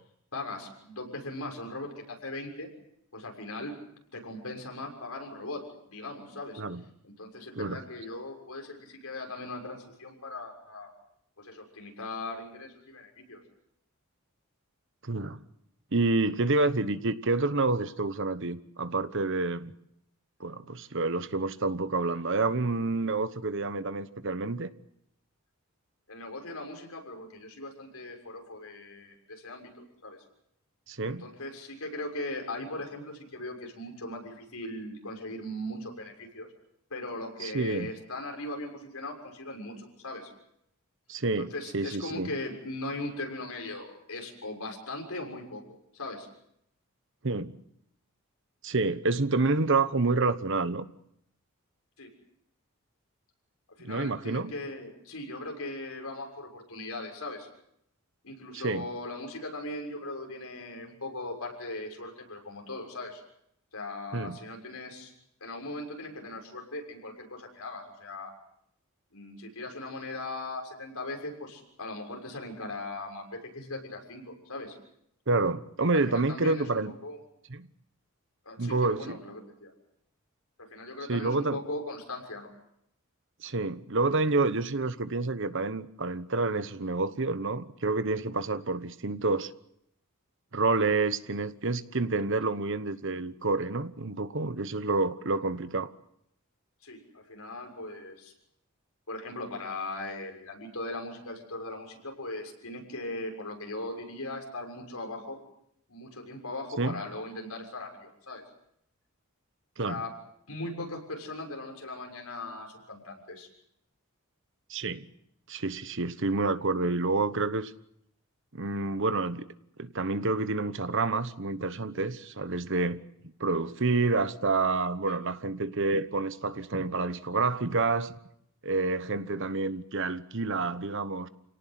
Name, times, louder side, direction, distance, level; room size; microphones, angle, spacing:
voice 1, 0.3-2.7 3.1-3.7 4.1-5.6 5.8-6.6 7.0-10.9 11.4-13.4 26.1-30.2 31.0-36.5 36.9-40.3 41.4-46.3 52.0-52.1 53.8-57.5 58.2-63.2 63.7-65.1 65.4-68.3 69.1-74.8 75.9-77.2 78.4-79.7 80.6-82.5 96.8-98.3 99.1-105.4 105.9-108.4 109.8-110.1 110.5-113.5 125.1-125.2, left 2 dB, 80° left, 6.6 m, -39 dB
voice 2, 15.0-15.4 15.9-19.7 20.4-24.7 30.9-31.2 37.4-37.9 41.1-42.3 47.2-47.5 48.6-50.8 53.8-54.5 58.5-58.9 64.1-64.4 75.3-76.9 77.5-77.7 78.6-79.2 81.1-81.6 83.4-89.5 90.5-95.9 106.8-107.0 109.8-110.0 114.7-115.1 115.5-117.7 118.5-119.5 119.8-128.1 128.6-131.3, right 3 dB, 55° right, 1.1 m, -28 dB
28.5 x 18.0 x 7.7 m
head